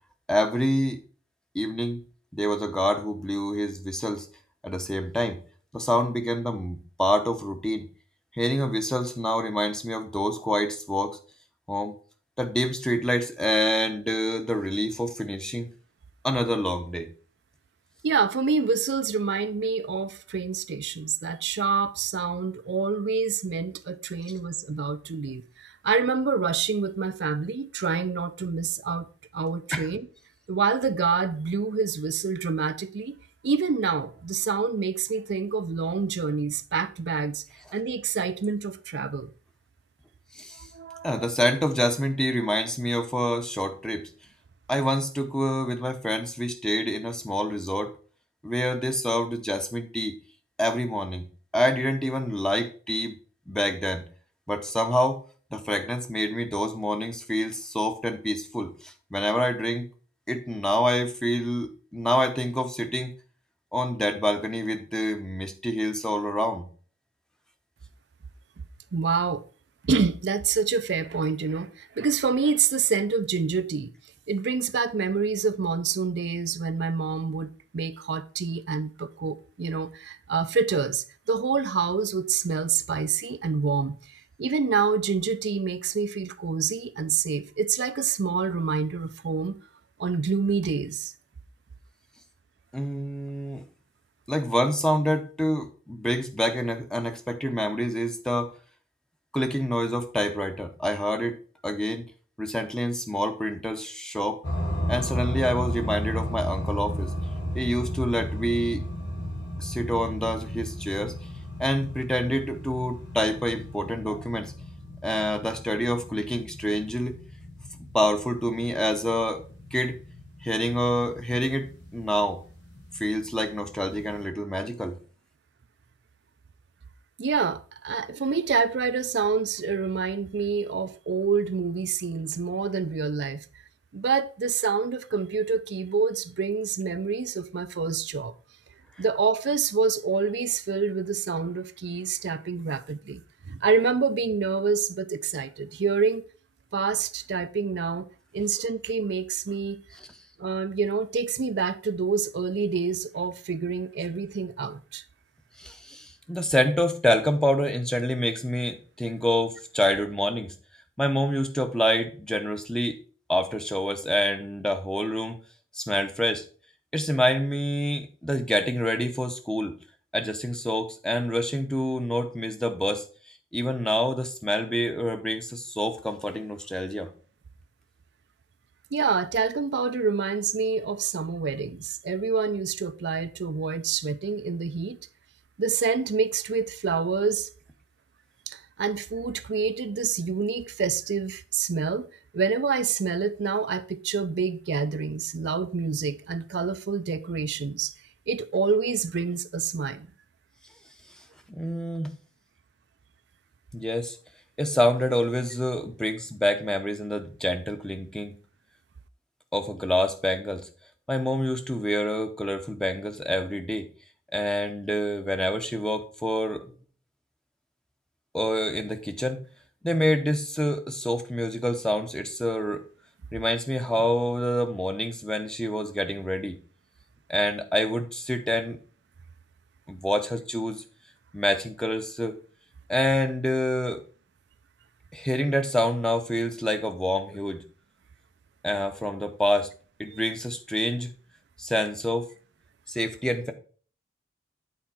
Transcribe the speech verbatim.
Every evening, there was a guard who blew his whistles at the same time. The sound became the m- part of routine. Hearing a whistles now reminds me of those quiet walks home, the dim streetlights, and uh, the relief of finishing another long day. Yeah, for me, whistles remind me of train stations. That sharp sound always meant a train was about to leave. I remember rushing with my family, trying not to miss out our train, while the guard blew his whistle dramatically. Even now, the sound makes me think of long journeys, packed bags, and the excitement of travel. Uh, the scent of jasmine tea reminds me of uh, short trips. I once took uh, with my friends. We stayed in a small resort where they served jasmine tea every morning. I didn't even like tea back then, but somehow the fragrance made me those mornings feel soft and peaceful. Whenever I drink it now, I feel now I think of sitting on that balcony with the misty hills all around. Wow, that's such a fair point, you know. Because for me, it's the scent of ginger tea. It brings back memories of monsoon days when my mom would make hot tea and pako, you know, uh, fritters. The whole house would smell spicy and warm. Even now, ginger tea makes me feel cozy and safe. It's like a small reminder of home on gloomy days. Mm, like one sound that uh, brings back an unexpected memories is the clicking noise of typewriter. I heard it again recently in small printer's shop, and suddenly I was reminded of my uncle office. He used to let me sit on the his chairs and pretended to type important documents. Uh, the study of clicking strangely powerful to me as a kid. Hearing a hearing it now feels like nostalgic and a little magical. Yeah, uh, for me, typewriter sounds uh, remind me of old movie scenes more than real life. But the sound of computer keyboards brings memories of my first job. The office was always filled with the sound of keys tapping rapidly. I remember being nervous but excited. Hearing fast typing now instantly makes me, um, you know, takes me back to those early days of figuring everything out. The scent of talcum powder instantly makes me think of childhood mornings. My mom used to apply it generously after showers, and the whole room smelled fresh. It reminded me that getting ready for school, adjusting socks, and rushing to not miss the bus. Even now, the smell be, uh, brings a soft, comforting nostalgia. Yeah, talcum powder reminds me of summer weddings. Everyone used to apply it to avoid sweating in the heat. The scent mixed with flowers and food created this unique festive smell. Whenever I smell it now, I picture big gatherings, loud music, and colorful decorations. It always brings a smile. Mm, yes, a sound that always uh, brings back memories and the gentle clinking of a glass bangles. My mom used to wear uh, colorful bangles every day, and uh, whenever she worked for uh, in the kitchen, they made this uh, soft musical sounds. It's uh, r- reminds me how the mornings when she was getting ready, and I would sit and watch her choose matching colors, uh, and uh, hearing that sound now feels like a warm huge uh, from the past. It brings a strange sense of safety and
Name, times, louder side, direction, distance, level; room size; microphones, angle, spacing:
voice 1, 0.3-1.0 1.5-2.0 2.3-4.3 4.6-5.4 5.7-7.8 8.3-11.2 11.7-11.9 12.4-15.7 16.2-17.1 29.7-29.9 40.3-40.6 41.0-44.1 44.7-47.9 48.4-50.1 50.6-51.3 51.5-53.2 53.5-54.0 54.5-55.2 55.5-59.9 60.3-63.1 63.7-66.6 92.7-93.6 94.3-98.5 99.3-101.4 101.6-102.0 102.4-104.4 104.9-107.1 107.5-108.8 109.6-111.1 111.6-114.5 115.0-117.2 117.9-119.4 119.7-120.0 120.4-122.4 122.9-125.0 155.6-160.5 161.0-163.0 163.3-165.4 165.7-166.4 166.9-169.7 170.1-173.0 173.5-177.1 201.5-202.1 203.7-204.2 204.6-208.3 209.5-210.7 211.1-213.9 214.3-216.7 218.3-219.4 219.8-222.8 223.3-226.6 227.3-228.8 229.9-230.8 231.3-232.3 232.9-234.0 235.1-237.6 238.6-239.7 240.0-241.1 241.6-242.3 242.9-243.5, equal, 5° left, 0.7 m, -27 dB
voice 2, 18.0-29.1 29.3-30.1 30.5-33.2 33.4-37.4 37.7-39.3 40.6-41.3 68.9-69.4 69.8-73.9 74.3-89.6 90.0-91.1 127.2-133.4 133.9-138.3 139.0-143.2 143.5-146.2 146.7-148.1 148.3-149.8 150.4-155.0 178.9-185.0 185.6-187.5 188.5-192.1 192.3-197.9 198.3-200.1 240.1-240.2, right 5 dB, 70° right, 0.4 m, -27 dB
sound 1, 104.4-124.2, equal, 80° left, 4.1 m, -35 dB
8.4 x 4.5 x 4.3 m
head